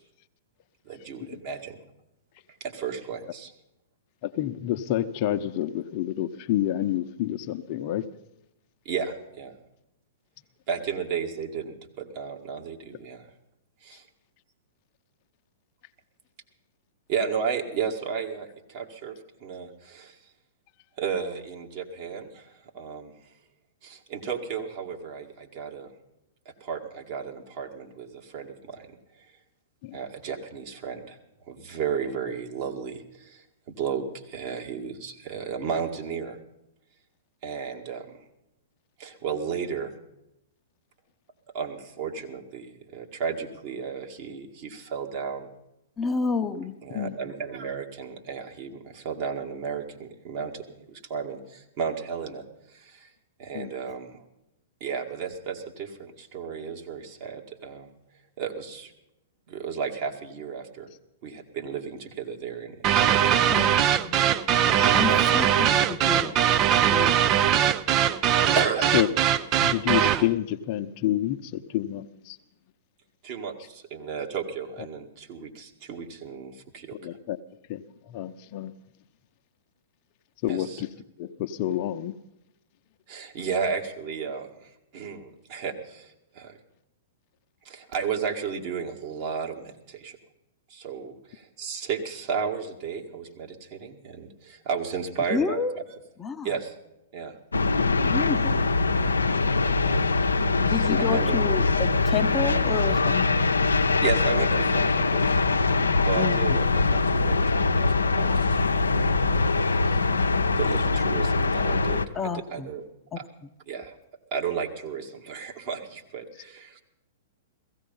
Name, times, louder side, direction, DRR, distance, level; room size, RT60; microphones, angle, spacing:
voice 1, 0.8-1.8 2.6-3.5 8.8-9.5 10.7-13.3 13.8-14.0 17.1-19.1 19.4-20.2 21.0-23.1 23.8-25.9 26.6-29.0 29.9-31.2 31.5-36.4 37.4-38.2 39.0-39.9 41.5-45.5 46.8-53.1 53.4-54.2 54.8-57.9 58.4-58.9 59.5-60.9 61.2-64.0 64.9-65.4 68.5-69.0 73.2-77.0 80.5-80.8 83.1-86.6 87.6-90.2 90.7-95.6 96.4-96.7 97.1-97.4 99.8-100.6 101.0-101.4 102.4-102.5 104.0-105.4 106.0-109.3 109.8-110.1 110.5-112.8 113.7-114.0 114.3-116.8, right 6 dB, 50° right, 2 dB, 2.2 m, -33 dB
voice 2, 4.2-8.0 29.8-30.0 46.9-47.1 53.5-53.7 64.8-64.9 67.0-67.1 68.9-69.1 69.6-72.4 76.9-77.4 77.7-77.8 78.1-78.7 80.4-80.9 81.2-82.1 100.9-101.0 106.5-106.6, left 13 dB, 45° left, 8 dB, 0.8 m, -28 dB
voice 3, 46.0-46.8 63.5-64.1 64.9-66.4 66.6-67.3 95.3-95.8 96.2-96.5 98.0-98.7 100.6-103.3 106.2-106.6 112.1-112.7 113.1-113.2, left 5 dB, 20° left, 6 dB, 0.8 m, -30 dB
sound 1, 62.8-70.3, right 10 dB, 35° right, 0.6 m, -21 dB
sound 2, 97.5-112.0, left 3 dB, 90° left, 0.7 m, -23 dB
16.5 x 15.5 x 5.5 m, 0.87 s
hypercardioid pair, 115°, 0 cm